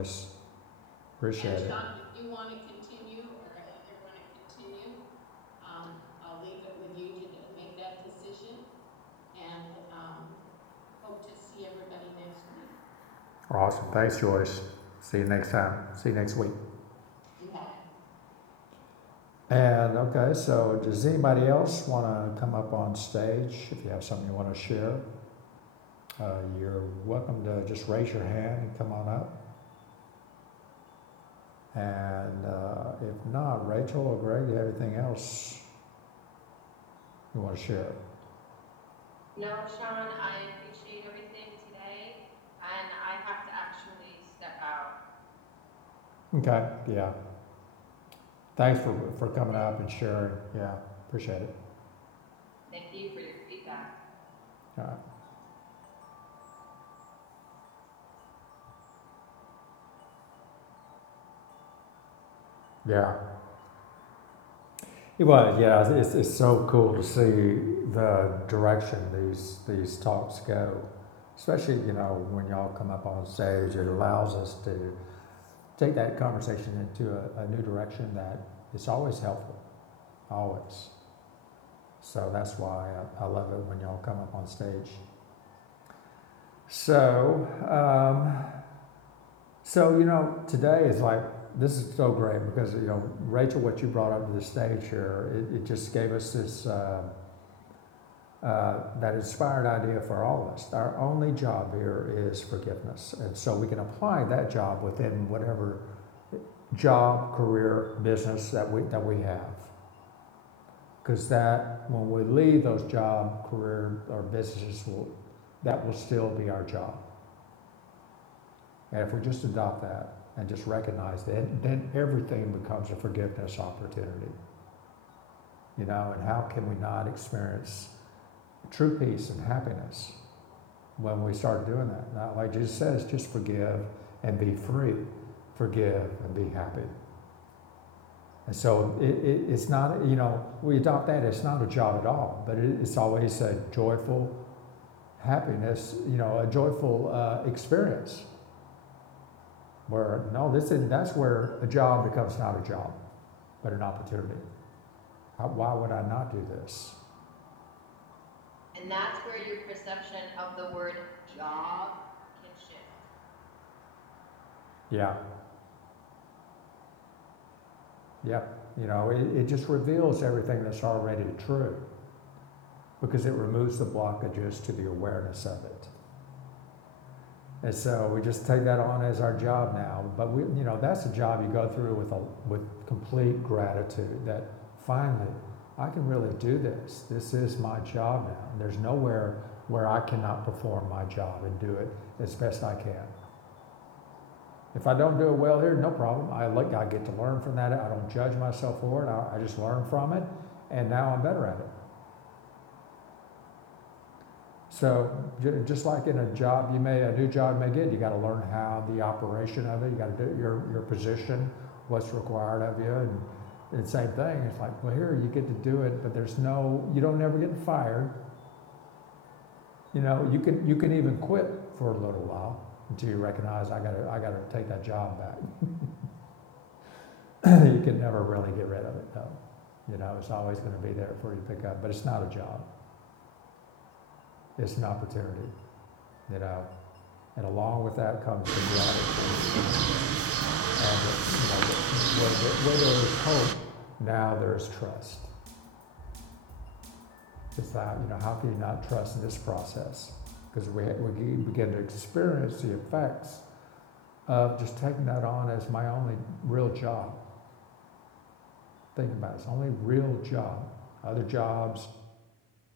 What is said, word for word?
Appreciate it. John, if you want to continue, or if you're going to continue, um, I'll leave it with you to make that decision, and um, hope to see everybody next week. Awesome. Thanks, Joyce. See you next time. See you next week. Yeah. And okay, so does anybody else want to come up on stage? If you have something you want to share, uh, you're welcome to just raise your hand and come on up. And uh, if not, Rachel or Greg, do you have anything else you want to share? No, Sean, I appreciate everything today, and I have to actually step out. Okay, yeah. Thanks for, for coming up and sharing. Yeah, appreciate it. Thank you for your feedback. All right. Yeah. Well, yeah, it's it's so cool to see the direction these these talks go. Especially, you know, when y'all come up on stage, it allows us to take that conversation into a, a new direction that it's always helpful, always. So that's why I, I love it when y'all come up on stage. So, um, so you know, today is like, this is so great because, you know, Rachel, what you brought up to the stage here, it, it just gave us this, uh, uh, that inspired idea for all of us. Our only job here is forgiveness. And so we can apply that job within whatever job, career, business that we, that we have. Because that, when we leave those job, career, or businesses, will, that will still be our job. And if we just adopt that, and just recognize that, then everything becomes a forgiveness opportunity. You know, and how can we not experience true peace and happiness when we start doing that? Now, like Jesus says, just forgive and be free. Forgive and be happy. And so it, it, it's not, you know, we adopt that, it's not a job at all, but it, it's always a joyful happiness, you know, a joyful uh, experience. Where, no, this is, that's where a job becomes not a job, but an opportunity. How, why would I not do this? And that's where your perception of the word job can shift. Yeah. Yep. You know, it, it just reveals everything that's already true because it removes the blockages to the awareness of it. And so we just take that on as our job now. But we, you know, that's a job you go through with a, with complete gratitude that finally I can really do this. This is my job now. There's nowhere where I cannot perform my job and do it as best I can. If I don't do it well here, no problem. I look, I get to learn from that. I don't judge myself for it. I, I just learn from it, and now I'm better at it. So just like in a job, you may a new job you may get, you got to learn how the operation of it. You got to do your your position, what's required of you, and, and same thing. It's like, well, here you get to do it, but there's no, you don't ever get fired. You know, you can you can even quit for a little while until you recognize I got to I got to take that job back. You can never really get rid of it, though. You know, it's always going to be there for you to pick up, but it's not a job. It's an opportunity, you know, and along with that comes the gratitude. And you know, where, where there is hope, now there's trust. It's that, you know, how can you not trust in this process? Because we, we begin to experience the effects of just taking that on as my only real job. Think about it, it's only real job. Other jobs,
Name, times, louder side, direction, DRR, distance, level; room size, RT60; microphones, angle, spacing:
voice 1, 0.0-1.7 4.5-4.6 5.3-5.7 9.0-9.3 10.6-11.0 12.5-17.3 18.2-39.4 40.8-42.6 44.1-44.3 45.5-52.8 54.2-57.0 57.6-60.6 60.9-115.2 115.6-158.8 162.3-261.9, left 9 dB, 80° left, 8 dB, 0.6 m, -30 dB
voice 2, 1.4-1.9 2.1-5.0 5.6-8.6 9.3-10.4 11.0-12.7 17.2-17.8, left 2 dB, 50° left, -3 dB, 3.5 m, -45 dB
voice 3, 39.3-42.1 42.6-44.9 52.7-53.9 158.7-161.0 161.3-161.9 162.4-162.8, equal, 10° right, -2 dB, 2.2 m, -38 dB
sound 1, 238.5-243.5, right 8 dB, 35° right, 0.4 m, -28 dB
Drum kit, 245.1-250.5, right 2 dB, 55° right, 2.2 m, -45 dB
17.0 x 6.8 x 2.6 m, 1.2 s
cardioid pair, 75°, 45 cm